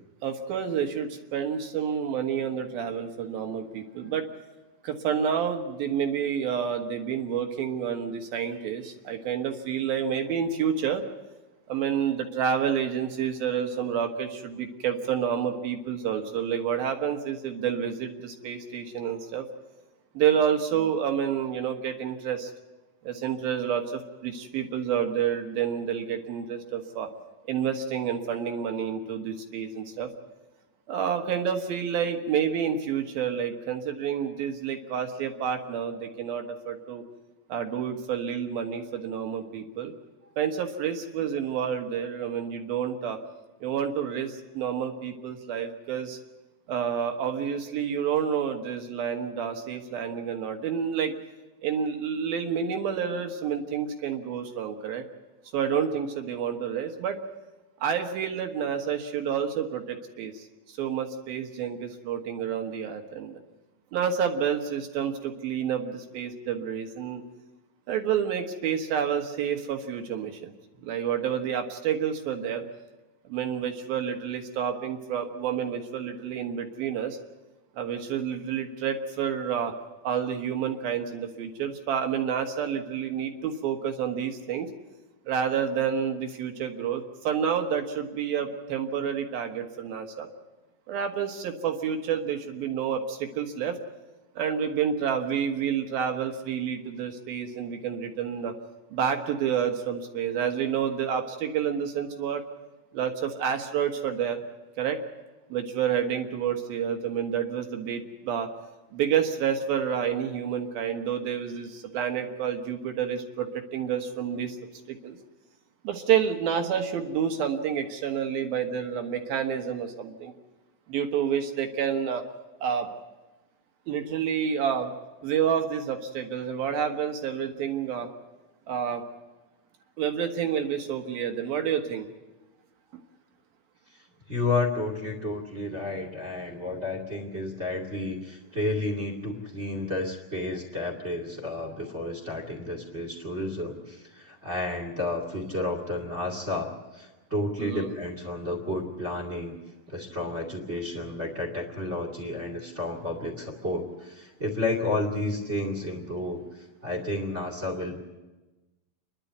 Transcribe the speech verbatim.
Of course, they should spend some money on the travel for normal people, but c- for now, they maybe uh, they've been working on the scientists. I kind of feel like maybe in future, I mean, the travel agencies or some rockets should be kept for normal peoples also. Like, what happens is if they'll visit the space station and stuff, they'll also, I mean, you know, get interest. There's interest. Lots of rich peoples out there. Then they'll get interest of uh, investing and funding money into the space and stuff. Uh, kind of feel like maybe in future, like considering this like costlier partner, they cannot afford to uh, do it for little money for the normal people. Kinds of risk was involved there. I mean, you don't uh, you want to risk normal people's life because uh, obviously you don't know this land uh, safe landing or not. In like in little minimal errors, I mean things can go wrong, correct? So I don't think so. They want to risk, but I feel that NASA should also protect space. So much space junk is floating around the Earth, and NASA built systems to clean up the space debris, and it will make space travel safe for future missions. Like whatever the obstacles were there, I mean, which were literally stopping from, I mean, which were literally in between us, uh, which was literally threat for uh, all the humankinds in the future. So, I mean, NASA literally need to focus on these things rather than the future growth. For now, that should be a temporary target for NASA. What happens if for future there should be no obstacles left, and we've been tra- we will travel freely to the space and we can return uh, back to the Earth from space. As we know, the obstacle in the sense what lots of asteroids were there, correct, which were heading towards the Earth. I mean that was the big, uh, biggest threat for uh, any humankind. Though there was this planet called Jupiter is protecting us from these obstacles, but still, NASA should do something externally by their uh, mechanism or something, due to which they can uh, uh, literally uh, wave off these obstacles. And what happens? Everything, uh, uh, everything will be so clear. Then, what do you think? You are totally, totally right. And what I think is that we really need to clean the space debris uh, before starting the space tourism. And the future of the NASA totally Hmm. depends on the good planning, the strong education, better technology, and a strong public support. If like all these things improve, I think NASA will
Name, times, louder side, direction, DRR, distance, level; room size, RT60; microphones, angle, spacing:
voice 1, 0.2-4.3 4.8-11.0 11.7-19.4 20.2-22.5 23.1-27.1 27.5-30.1 30.9-37.0 37.5-39.9 40.4-43.2 43.6-46.2 46.7-51.1 51.6-55.0 55.5-57.2 57.8-60.3 60.8-63.4 63.9-67.2 67.9-70.5 70.8-72.6 73.3-77.2 77.8-79.7 80.0-84.7 85.3-90.3 90.9-93.7 94.4-98.5 98.9-102.4 102.9-104.4 104.8-105.0 105.5-108.5 108.9-113.5 113.7-114.5 114.9-115.2 115.8-120.3 120.9-122.2 122.6-122.9 123.9-124.9 125.2-128.1 128.7-129.0 130.0-132.1 147.6-147.9, right 8 dB, 70° right, 5 dB, 3.0 m, -29 dB
voice 2, 134.3-149.6 149.9-158.0, left 2 dB, 25° right, 3 dB, 1.7 m, -31 dB
28.5 x 11.5 x 8.1 m, 1.1 s
omnidirectional pair, 4.7 m